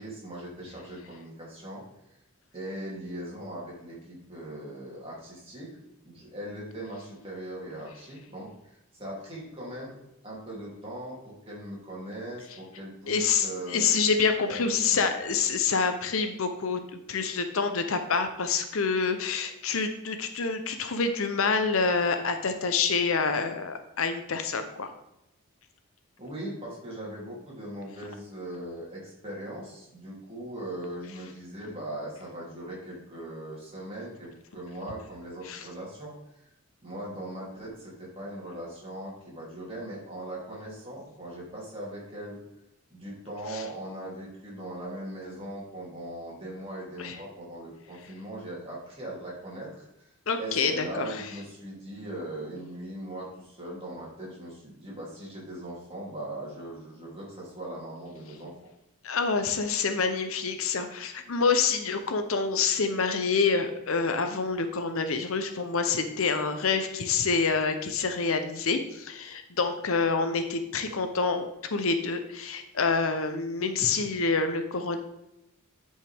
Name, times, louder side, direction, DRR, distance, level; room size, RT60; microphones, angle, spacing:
voice 1, 0.0-1.8 2.5-5.7 6.0-9.9 10.2-14.0 14.5-15.1 26.2-36.1 36.8-42.4 42.9-50.1 50.4-58.5, right 1 dB, 25° right, -5 dB, 3.0 m, -40 dB
voice 2, 13.1-16.8 17.1-24.9 35.4-35.6 43.5-43.6 47.0-47.2 50.3-51.1 59.0-75.0, left 5 dB, 65° left, 8 dB, 0.7 m, -27 dB
10.5 x 5.4 x 3.5 m, 0.89 s
head